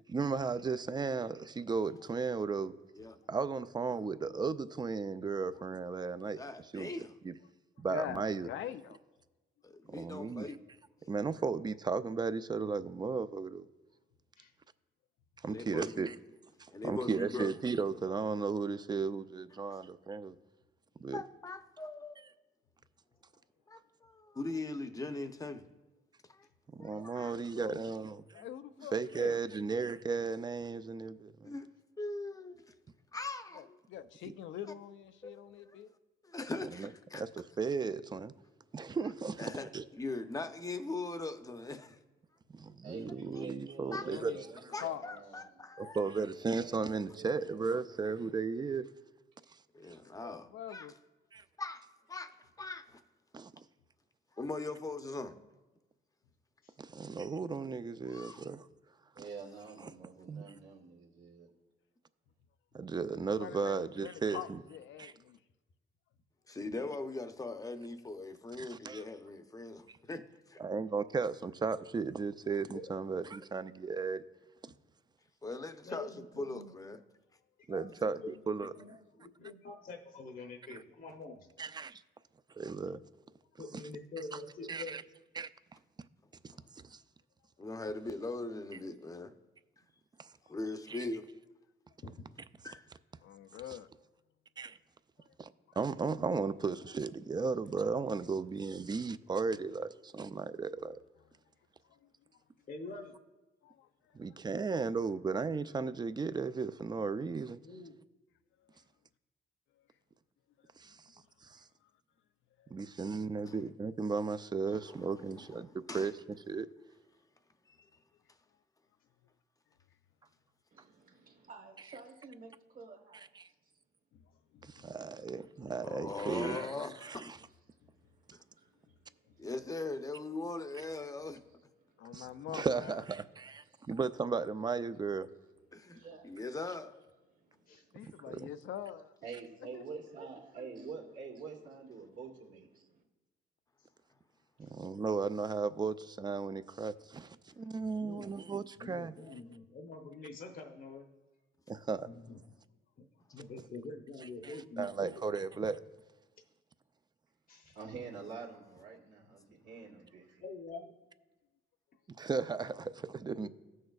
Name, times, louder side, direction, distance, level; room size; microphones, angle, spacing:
voice 1, 0.1-2.7 3.3-6.4 6.7-6.9 7.2-7.3 7.8-8.5 9.9-10.5 11.1-13.7 15.4-16.2 16.6-20.4 21.0-21.2 26.7-28.5 28.9-31.5 36.8-38.3 38.7-39.8 42.5-44.3 44.6-44.7 45.8-48.8 51.3-51.4 53.3-53.5 56.8-58.7 59.2-59.3 60.3-60.5 62.7-64.6 65.0-65.1 68.6-69.0 69.9-70.0 70.6-74.2 77.7-78.7 80.7-80.8 81.6-82.0 82.6-83.0 84.7-85.0 85.4-85.5 86.4-86.5 86.9-87.0 90.2-90.3 90.9-91.0 93.7-93.8 94.6-94.8 95.4-101.0 104.1-107.6 110.8-111.0 111.4-111.6 112.7-116.7 123.4-123.5 124.6-126.7 127.0-127.4 132.1-135.3 138.1-138.5 144.6-149.1 151.7-152.1 154.4-155.8 162.2-163.5, right 4 dB, 20° right, 0.4 m, -35 dB
voice 2, 6.4-7.1 9.6-10.6 15.5-16.1 16.7-17.5 21.1-22.3 23.7-25.6 26.3-26.5 26.8-27.3 31.4-31.7 32.0-32.7 33.1-33.8 35.2-35.8 36.2-37.2 39.4-42.0 43.3-43.4 43.9-44.3 44.7-46.0 49.7-50.9 51.6-52.3 52.6-53.0 54.4-55.3 58.1-58.4 66.5-70.6 75.4-76.1 76.4-77.0 86.5-86.6 87.6-89.3 90.5-91.3 92.6-92.9 113.5-113.6 114.7-115.1 115.4-115.6 115.9-116.1 117.7-117.8 125.8-127.2 129.4-131.4 135.7-136.0 136.2-137.0, left 2 dB, 15° left, 0.7 m, -41 dB
voice 3, 7.9-9.0 27.2-27.9 28.3-29.4 33.5-35.9 44.1-44.4 44.8-45.0 50.0-50.9 63.3-65.4 93.2-93.9 95.7-95.8 103.6-103.9 112.6-112.7 124.5-124.8 126.4-126.8 132.0-133.0 137.9-139.1 139.7-139.8, left 11 dB, 75° left, 0.5 m, -44 dB
voice 4, 42.8-45.5 46.5-47.6 49.5-49.6 59.1-61.5 139.2-142.7 157.8-160.4, right 5 dB, 70° right, 1.9 m, -47 dB
voice 5, 75.8-76.7 77.7-77.9 78.2-81.5 83.6-85.0 92.0-92.1 102.7-103.2 107.6-108.0 137.7-138.1 144.6-144.7 147.8-148.4 148.8-151.1 152.0-152.4 153.3-155.4 157.5-157.8 160.4-160.9 163.3-163.5, left 3 dB, 45° left, 0.8 m, -46 dB
voice 6, 120.7-123.8 125.2-125.6 127.8-129.5 131.8-132.5 133.6-133.9 135.7-136.4 137.3-138.5 140.2-140.9 142.0-142.1 142.7-143.0, right 4 dB, 45° right, 1.4 m, -56 dB
16.0 x 6.4 x 2.3 m
cardioid pair, 90°, 20 cm